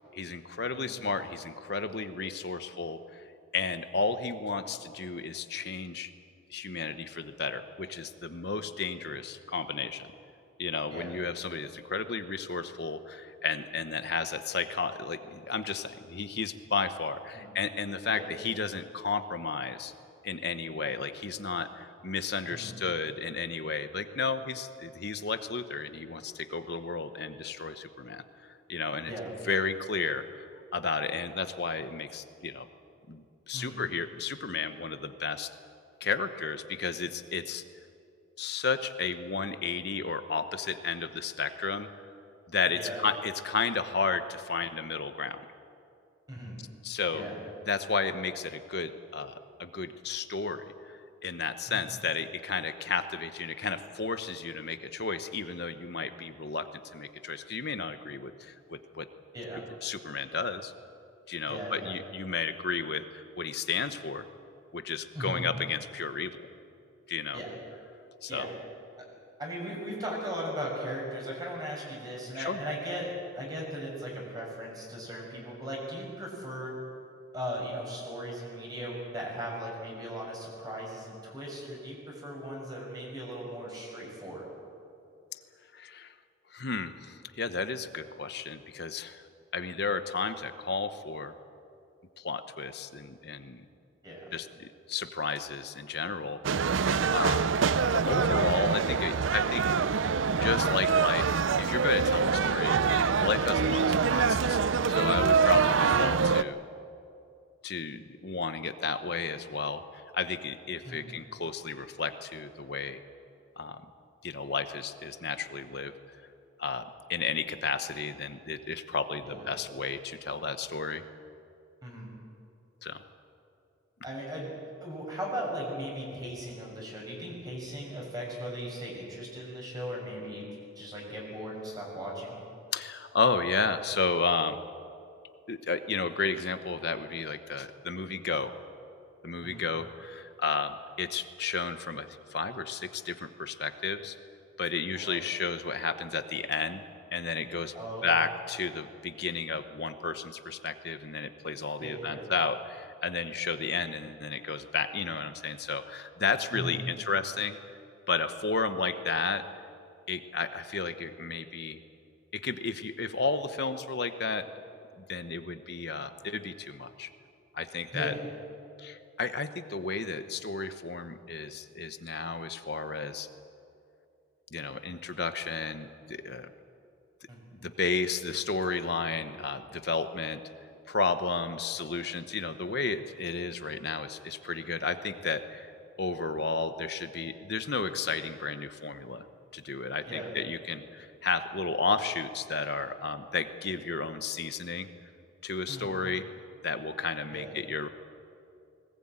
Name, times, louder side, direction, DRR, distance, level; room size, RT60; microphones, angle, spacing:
voice 1, 0.1-3.2 3.5-6.1 6.5-10.1 10.6-19.9 20.2-29.1 29.5-32.7 33.1-35.5 36.0-37.6 38.4-41.9 42.5-45.5 46.8-47.2 47.7-49.3 49.6-56.7 56.9-59.1 59.8-60.7 61.3-64.2 64.7-66.4 67.1-67.4 68.2-68.5 72.4-72.6 85.7-86.1 86.5-89.2 89.5-91.3 92.2-93.6 94.3-96.4 97.1-97.5 97.9-99.6 100.4-104.6 104.9-106.6 107.6-113.0 113.6-113.8 114.2-115.9 116.6-121.0 122.8-123.0 132.7-134.6 135.5-138.5 139.2-144.2 144.6-146.8 147.1-147.7 148.0-157.6 158.1-159.4 160.1-161.8 162.3-164.5 165.1-167.1 167.5-168.1 168.8-173.3 174.5-176.5 177.6-180.4 180.9-185.7 186.0-189.2 189.5-194.9 195.4-196.2 196.6-197.9, left 5 dB, 55° left, 11 dB, 1.0 m, -32 dB
voice 2, 61.5-62.0 65.1-65.4 67.3-67.5 68.3-68.5 69.0-69.1 69.4-76.7 77.3-84.4 94.0-94.3 105.5-105.7 110.8-111.1 119.2-119.5 121.8-122.1 124.0-124.5 124.8-130.5 130.8-132.4 139.4-139.6 144.9-145.2 147.7-148.1 151.8-152.3 156.5-156.8 167.9-168.2 177.3-177.5 190.1-190.3 195.7-196.0 197.3-197.5, equal, 20° right, -2 dB, 6.1 m, -38 dB
sound 1, 96.4-106.4, right 5 dB, 85° right, 0.5 m, -25 dB
20.5 x 19.5 x 8.9 m, 2.6 s
head